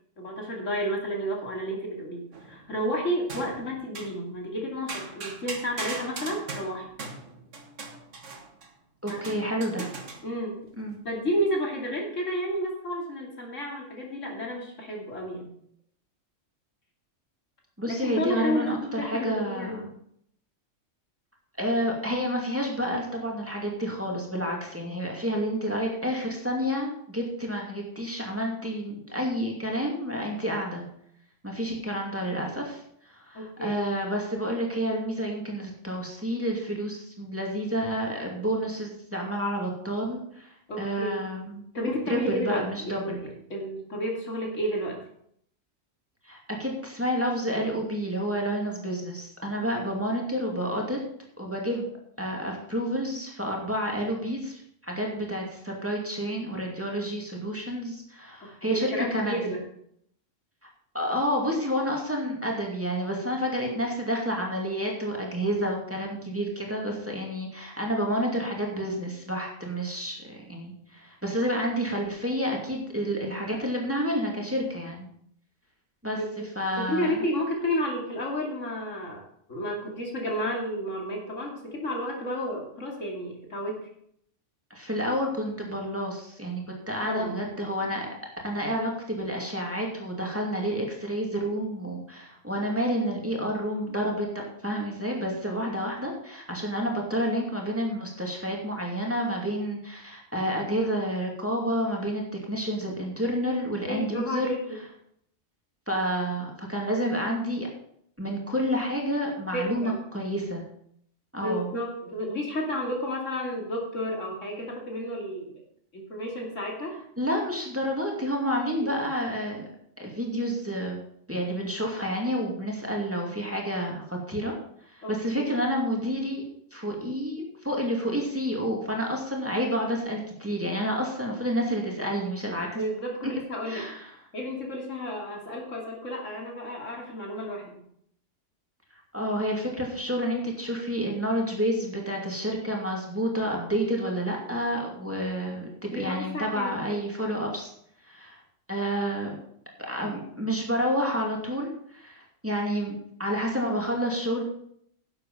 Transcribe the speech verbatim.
اربعتاشر داير مثلا يوافقوا على اللي انت بتقوليه. روحي وقت ما انت تجيبيهم، ما تجيبي اتناشر وتجيبي الساعه تلاتة مثلا روحي. اوكي حلو ده. امم فدي الميزه الوحيده، غير كده يعني بس هو عشان السماعه والحاجات دي لا ده انا مش بحبه قوي يعني. بصي هي دي غالبا اكتر حاجه آه هي ما فيهاش بقى طبعا الحاجات دي خالص، بالعكس يعني هيبقى فيها اللي انت لغايه اخر ثانيه جبتي ما جبتيش عملتي اي كلام انت قاعده، ما فيش الكلام ده للاسف. آه بس بقولك هي الميزه يمكن التوصيل، الفلوس لذيذه، بونسز عمال على بطال. آه طب انت بتعملي ايه بقى مش دبل. طبيعه شغلك ايه دلوقتي؟ اكيد تسمعي لفظ ال او بي اللي هو لاين اوف بزنس. انا بقى بمونيتور وباودت وبجيب ابروفلز في اربعه ال او بيز، حاجات بتاعت السبلاي تشين وراديولوجي سولوشنز. هي شركه كنديه. اه بصي هو انا اصلا ادبي يعني، بس انا فجاه لقيت نفسي داخله عمليات واجهزه وكلام كبير كده، بس يعني انا بمونيتور حاجات بزنس بحت مش يعني، بس لازم يبقى عندي خلفيه اكيد الحاجات اللي بنعملها كشركه يعني. بس ف يا ريتي ممكن تكوني مع في الاول ما ما كنتيش مجمعه المعلومات طبعا، بس اكيد مع الوقت بقى خلاص يعني اتعودتي. في الاول كنت بلاص يعني، كنت قاعده اه بجد هو انا انا ايه علاقتي بالاشعاعات، ودخلنا ليه الاكس رايز روم و... وانا مالي ان الاي ار روم ضربت، فاهم ازاي؟ بس واحده واحده عشان انا بضطر لينك ما بين المستشفيات معينه، ما بين آه، اجهزه رقابه، ما بين التكنيشنز الانترنال اوكي والاند برافو يوزر. عليكي. ف... فكان لازم يبقى عندي من كل حاجه معلومه فكره كويسه. اه بالظبط. مفيش حد عندكم مثلا دكتور او حاجه تاخدي منه الانفورميشن بتاعتها؟ لا مش درجات دي، هم عاملين بقى آه، فيديوز آه، يعني بنشوفها يعني، وبنسأل لو في حاجة خطيرة. بس الفكرة اوكي ان انا مديري فوقيه فوق اللي فوقيه سي او، فانا اصلا عيب اقعد اسأل كتير يعني، انا اصلا المفروض الناس اللي تسألني مش العكس. بالظبط كنت لسه هقول لك ايه انت كل شويه هسالكوا هسالكوا، لا انا بقى اعرف المعلومه لوحدي. اه هي الفكرة في الشغل ان انت تشوفي النولج بيز بتاعت الشركة مظبوطة ابديتد ولا لأ، وتبقي بيبقى مش يعني سهل متابعة على اي فكره. فولو ابس. آه مش بروح على طول يعني، على حسب ما بخلص شغل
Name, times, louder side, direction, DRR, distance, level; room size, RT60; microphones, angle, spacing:
voice 1, 0.2-6.9 9.1-9.9 10.2-10.6 11.0-15.5 17.8-19.8 33.3-33.8 40.7-41.2 41.7-45.0 58.4-59.6 76.1-76.3 76.7-79.2 79.5-83.8 87.0-87.4 103.9-104.6 109.5-110.0 111.4-115.6 115.9-116.9 118.8-119.0 125.0-125.4 132.8-133.9 134.3-137.8 145.9-147.0, equal, 80° left, 0 dB, 3.0 m, -31 dB
sound 1, 2.3-2.8 3.3-4.2 4.9-8.7 9.1-10.4, right 3 dB, 75° right, 1.8 m, -39 dB
voice 2, 9.0-9.9 10.8-11.0 17.8-19.9 21.6-30.8 31.4-32.8 33.1-40.5 40.8-41.6 42.1-43.2 46.2-51.0 51.4-51.9 52.2-59.5 60.9-75.1 76.0-76.2 76.6-77.2 84.7-88.1 88.4-104.5 105.9-107.7 108.2-110.6 111.3-111.7 117.2-119.7 120.0-121.0 121.3-124.5 124.9-126.4 126.7-132.8 133.7-134.1 139.1-147.7 148.0-148.4 148.7-149.4 149.9-154.4, equal, 10° right, -1 dB, 2.4 m, -29 dB
11.0 x 7.7 x 5.5 m, 0.68 s
omnidirectional pair, 1.3 m